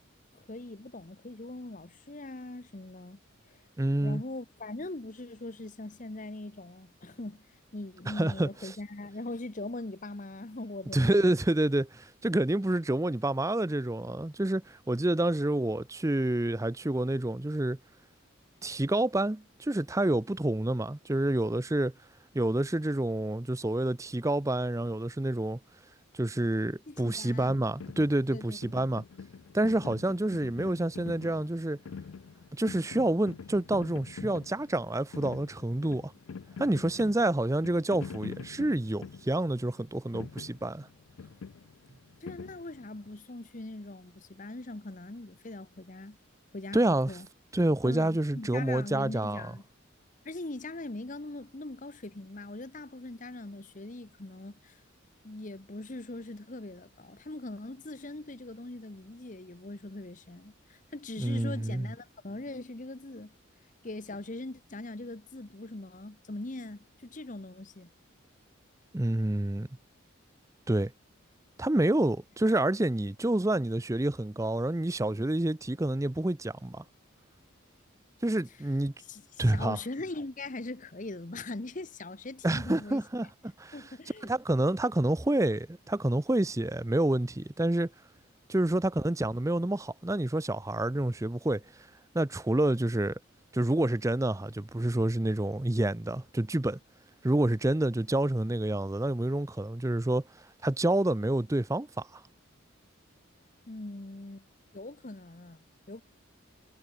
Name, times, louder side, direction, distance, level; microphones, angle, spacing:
voice 1, 0.3-3.2 3.4-3.6 4.0-11.4 26.9-27.6 28.3-28.6 42.2-46.2 46.5-47.3 47.8-49.6 50.2-54.8 55.2-63.3 63.8-67.9 79.1-83.0 83.7-84.3 103.7-104.5 104.7-106.0, left 2 dB, 35° left, 1.0 m, -41 dB
voice 2, 3.8-4.2 8.1-8.5 10.9-17.8 18.6-21.9 22.3-25.6 26.1-29.0 29.5-31.8 32.5-36.1 36.6-40.9 46.7-47.1 47.5-49.4 61.2-61.9 68.9-69.7 70.7-70.9 71.6-76.8 78.2-78.9 79.4-79.8 82.4-83.8 84.2-87.9 88.5-91.6 92.1-93.2 93.5-96.8 97.2-102.2, right 1 dB, 15° right, 0.5 m, -28 dB
sound 1, 27.4-43.1, left 5 dB, 75° left, 0.4 m, -45 dB
head